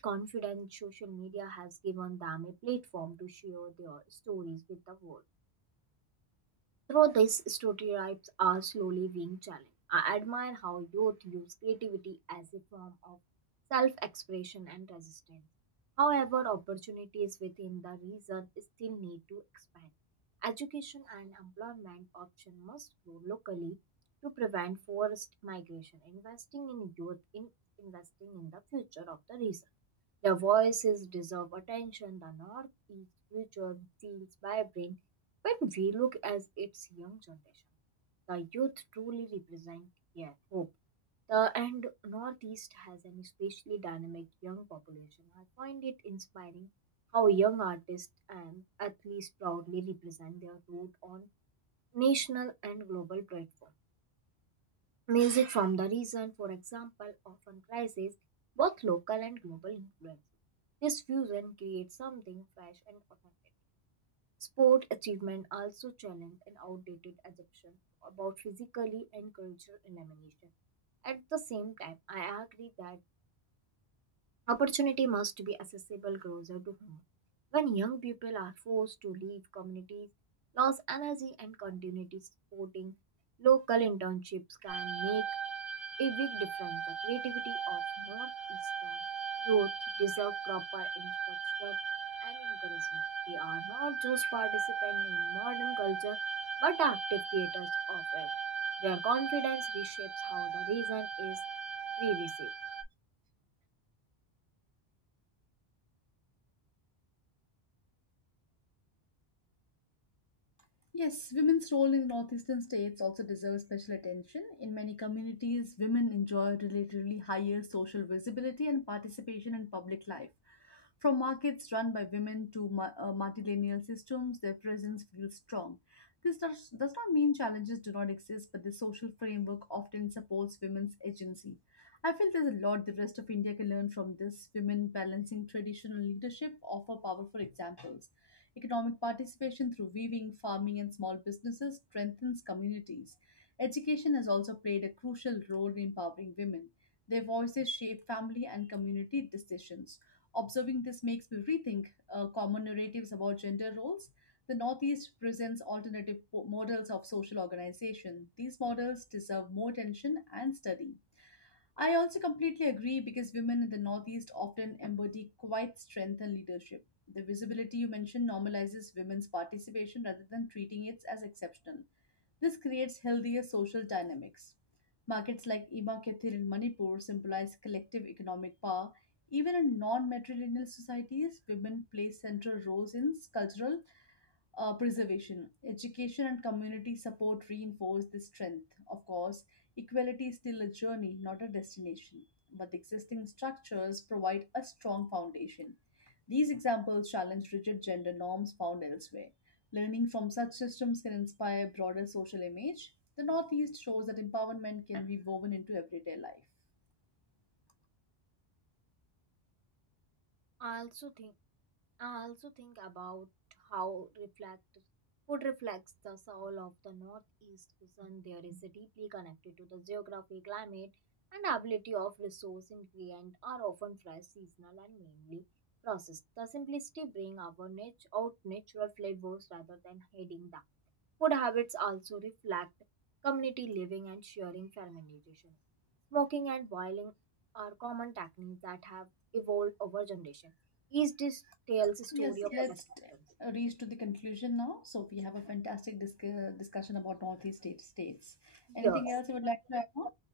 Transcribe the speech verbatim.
confident. Social media has given them a platform to share their stories with the world. Through this, stereotypes are slowly being challenged. I admire how youth use creativity as a form of self expression and resistance. However, opportunities within the region still need to expand. Education and employment options must grow locally to prevent forced migration. Investing in youth in investing in the future of the region. Their voices deserve attention. The Northeast future feels vibrant when we look at its young generation. The youth truly represent, yeah, hope. The and Northeast has an especially dynamic young population. I find it inspiring how young artists and athletes proudly represent their root on national and global platform. Music from the region, for example, often rises both local and global influence. This fusion creates something fresh and authentic. Sport achievement also challenge an outdated assumption about physically and cultural elimination. At the same time, I agree that opportunity must be accessible closer to home. When young people are forced to leave communities, lose energy and continuity supporting local internships can make a big difference. The creativity of Northeastern youth deserve proper infrastructure and encouragement. They are not just participants in modern culture but active creators of it. Their confidence reshapes how the region is pre-received. Yes, women's role in northeastern states also deserves special attention. In many communities, women enjoy relatively higher social visibility and participation in public life. From markets run by women to ma- uh, matrilineal systems, their presence feels strong. This does, does not mean challenges do not exist, but the social framework often supports women's agency. I feel there's a lot the rest of India can learn from this. Women balancing traditional leadership offer powerful examples. Economic participation through weaving, farming, and small businesses strengthens communities. Education has also played a crucial role in empowering women. Their voices shape family and community decisions. Observing this makes me rethink uh, common narratives about gender roles. The Northeast presents alternative po- models of social organization. These models deserve more attention and study. I also completely agree because women in the Northeast often embody quiet strength and leadership. The visibility you mentioned normalizes women's participation rather than treating it as exceptional. This creates healthier social dynamics. Markets like Ima Kethir in Manipur symbolize collective economic power. Even in non matrilineal societies, women play central roles in cultural uh, preservation. Education and community support reinforce this strength. Of course, equality is still a journey, not a destination, but the existing structures provide a strong foundation. These examples challenge rigid gender norms found elsewhere. Learning from such systems can inspire broader social image. The Northeast shows that empowerment can be woven into everyday life. I also think I also think about how reflect food reflects the soul of the northeast cuisine. There is a deeply connected to the geography, climate, and ability of resource ingredient are often fresh, seasonal, and mainly processed. The simplicity bring our nat- out natural flavors rather than hiding them. Food habits also reflect community living and sharing fermentation. Smoking and boiling are common techniques that have evolved over generations. Each dish tells a story Yes, of let's adaptation. reach to the conclusion now. So we have a fantastic disc- discussion about Northeast state states. Anything Yes. else you would like to add on?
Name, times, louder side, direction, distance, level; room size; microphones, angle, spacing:
voice 1, 0.0-5.2 6.9-12.5 12.7-13.2 13.7-15.4 16.0-18.5 18.8-19.4 19.8-19.9 20.4-23.7 24.2-27.5 27.8-29.6 30.2-33.1 33.3-34.9 35.4-37.4 38.3-39.9 40.2-40.7 41.3-45.1 45.3-46.7 47.1-51.3 51.9-53.5 55.1-58.1 58.6-60.2 60.8-63.0 64.6-67.3 67.6-67.7 68.0-70.3 71.0-73.0 74.5-77.0 77.5-80.1 80.5-82.2 82.5-82.9 83.4-85.2 86.0-89.0 89.4-89.7 90.0-91.7 92.2-93.0 93.3-96.2 96.6-98.3 98.8-101.4 102.0-102.5 210.6-211.3 212.0-213.3 213.7-214.6 215.3-217.6 218.0-220.9 221.3-225.4 225.8-230.6 231.2-232.7 233.2-235.2 236.1-237.1 237.5-239.1 239.3-240.4 240.9-241.4 241.7-242.7 248.8-249.2, right 7 dB, 85° right, 1.2 m, -35 dB
sound 1, 84.7-102.8, right 6 dB, 30° right, 0.7 m, -37 dB
voice 2, 110.9-138.0 138.3-146.7 147.1-150.0 150.3-154.1 154.5-161.5 161.8-166.8 167.1-171.8 172.4-174.5 175.1-178.9 179.3-184.0 184.5-189.4 189.8-192.2 192.5-195.7 196.3-199.3 199.7-202.9 203.2-206.4 242.1-242.7 243.0-243.1 243.4-250.1, left 3 dB, 40° left, 0.3 m, -35 dB
3.9 x 3.3 x 3.2 m
omnidirectional pair, 1.1 m